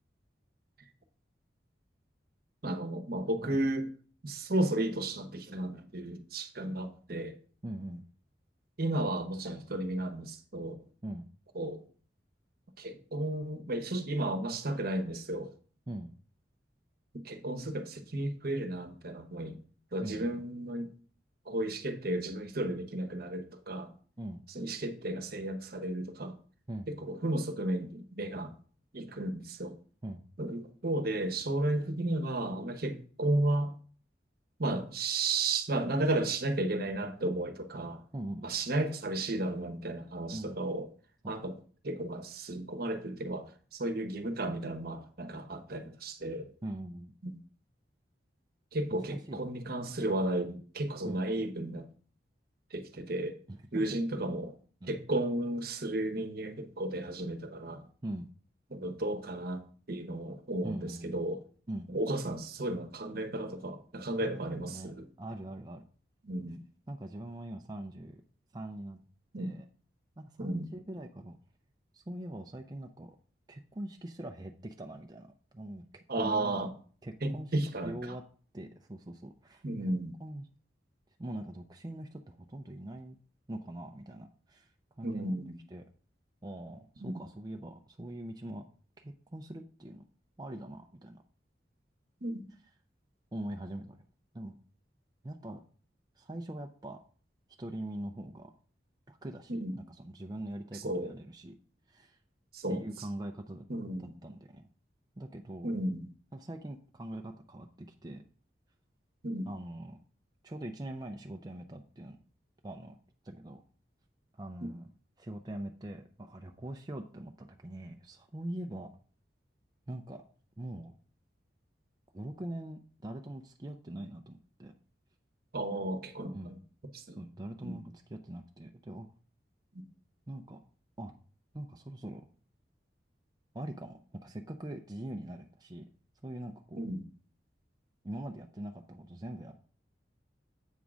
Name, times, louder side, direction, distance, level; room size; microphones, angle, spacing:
voice 1, 2.6-3.9 4.2-7.4 8.8-10.8 11.5-11.8 12.8-15.5 17.2-19.6 19.9-20.9 21.5-23.9 24.5-26.4 26.9-28.5 28.9-29.8 30.4-33.7 34.6-38.0 38.4-40.9 41.3-41.5 41.8-46.5 47.2-47.3 48.7-51.9 52.7-53.4 53.7-54.5 54.9-57.8 58.7-59.6 59.9-61.4 61.9-65.0 66.2-66.6 69.3-69.6 70.4-70.7 76.1-76.7 77.2-78.1 79.6-80.1 85.0-85.6 87.0-87.2 92.2-92.5 99.5-99.8 100.7-101.1 102.5-102.8 103.7-104.1 105.6-106.1 109.2-109.5 114.6-114.7 125.5-126.5 126.9-127.2 127.6-127.8 129.7-129.8 136.8-137.0, right 1 dB, 60° right, 1.0 m, -33 dB
voice 2, 7.6-8.1 11.0-11.3 15.9-16.1 20.0-20.4 24.2-24.4 26.7-26.9 30.0-30.2 38.1-38.6 40.3-40.7 41.2-41.3 46.6-47.1 48.9-49.4 51.0-51.2 53.5-54.3 54.8-54.9 58.0-58.3 60.6-61.2 61.7-61.9 64.2-64.9 65.2-65.9 66.9-68.2 68.5-69.0 69.4-69.7 70.2-71.4 71.9-73.2 73.5-76.6 77.0-77.5 77.8-78.2 78.5-79.6 80.2-80.5 81.2-83.2 83.5-84.7 85.0-85.4 85.7-85.8 86.4-88.6 89.0-90.1 90.4-91.2 93.3-94.0 94.3-94.6 95.2-95.6 96.2-97.0 97.6-98.5 99.1-101.6 101.9-102.2 102.7-103.7 104.2-104.7 105.2-105.7 106.3-108.2 109.5-110.0 110.4-112.2 112.6-113.0 113.2-113.6 114.3-114.9 115.2-118.9 119.9-120.2 120.6-120.9 122.1-124.7 126.3-126.6 127.1-129.1 130.3-130.6 131.0-131.1 131.5-132.2 133.5-135.9 136.2-136.8 138.0-139.5, right 1 dB, 20° right, 0.5 m, -42 dB
8.2 x 3.7 x 6.1 m
head